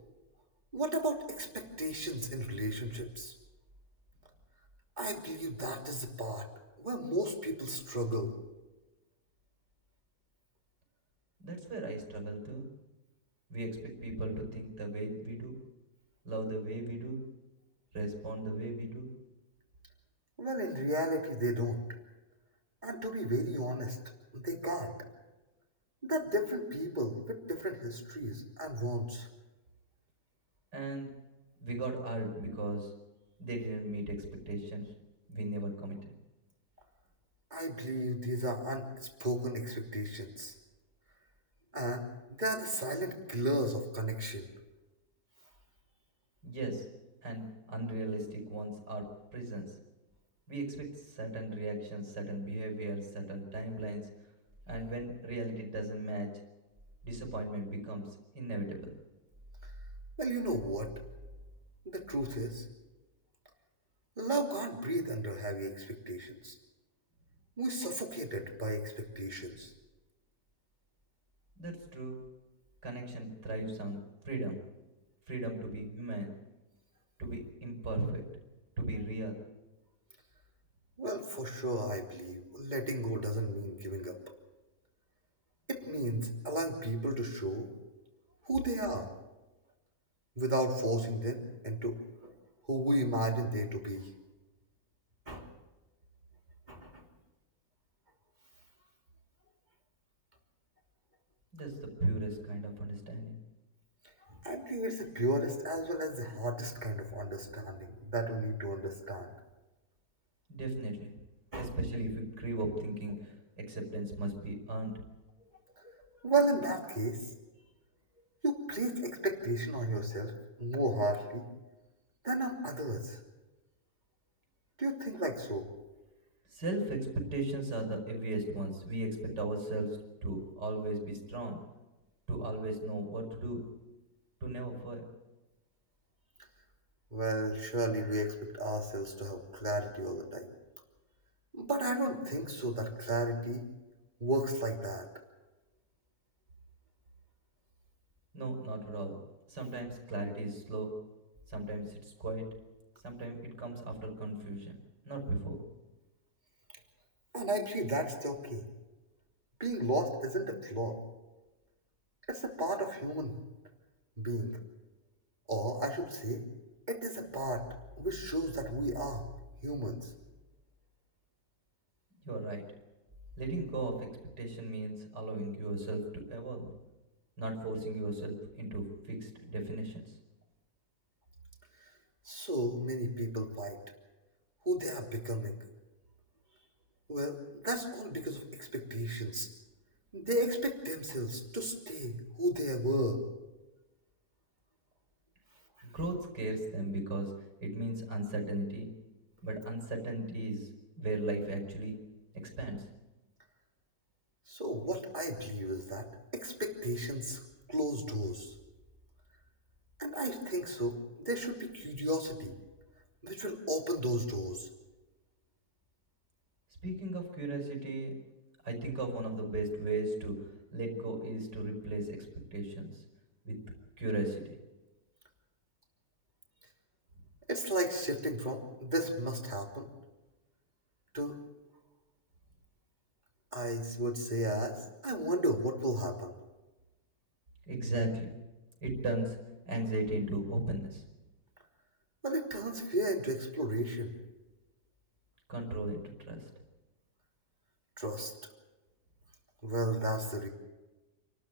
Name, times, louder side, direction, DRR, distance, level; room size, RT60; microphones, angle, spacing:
voice 1, 0.7-3.3 5.0-6.5 6.8-8.3 20.4-21.8 22.8-24.0 24.3-24.9 26.0-29.3 37.5-40.5 41.7-42.0 42.4-44.5 59.6-59.7 60.2-60.9 61.8-62.7 64.2-66.5 67.6-69.7 81.0-84.2 85.7-87.7 88.4-89.1 90.4-92.3 92.6-94.1 95.3-95.5 96.7-97.0 104.3-109.3 111.5-111.7 115.8-117.3 118.4-120.3 120.6-121.4 122.2-123.2 124.8-125.7 137.1-140.5 141.5-143.6 144.2-145.1 157.3-158.6 159.6-161.0 162.3-163.4 164.2-164.6 165.5-166.4 166.9-167.7 168.0-169.3 169.6-170.1 181.8-181.9 182.2-183.8 184.6-185.5 187.1-189.5 190.1-193.2 204.5-206.1 206.3-207.4 207.7-208.5 210.0-212.5 213.2-214.7 227.5-229.9 231.1-231.4 233.5-236.3 242.2-244.2 248.0-248.3 249.6-250.5, right 1 dB, 25° right, 2 dB, 3.3 m, -34 dB
voice 2, 11.4-12.7 13.5-15.6 16.2-17.2 17.9-19.1 30.7-31.1 31.6-32.9 33.4-34.9 35.3-36.1 46.4-46.9 47.2-49.0 49.3-49.6 50.5-54.0 54.7-56.3 57.0-58.1 58.3-58.9 71.6-72.2 72.8-74.6 75.3-76.3 77.2-78.2 78.8-79.4 101.5-103.4 110.5-111.1 111.5-114.9 126.5-127.0 127.3-131.6 132.3-133.6 134.4-135.0 148.3-149.2 149.5-150.9 151.5-152.4 153.0-154.8 155.1-155.6 172.2-172.6 173.4-174.1 174.4-176.7 177.4-180.2 195.8-197.3 197.6-198.9 199.4-200.7 201.0-202.0 202.6-202.9 216.8-218.1 218.6-222.2 222.5-223.0 223.4-224.4 237.7-238.4 238.8-239.4 239.7-241.0 245.5-246.5, right 2 dB, 75° right, 4 dB, 5.7 m, -36 dB
28.0 x 13.5 x 9.2 m, 1.1 s
omnidirectional pair, 1.9 m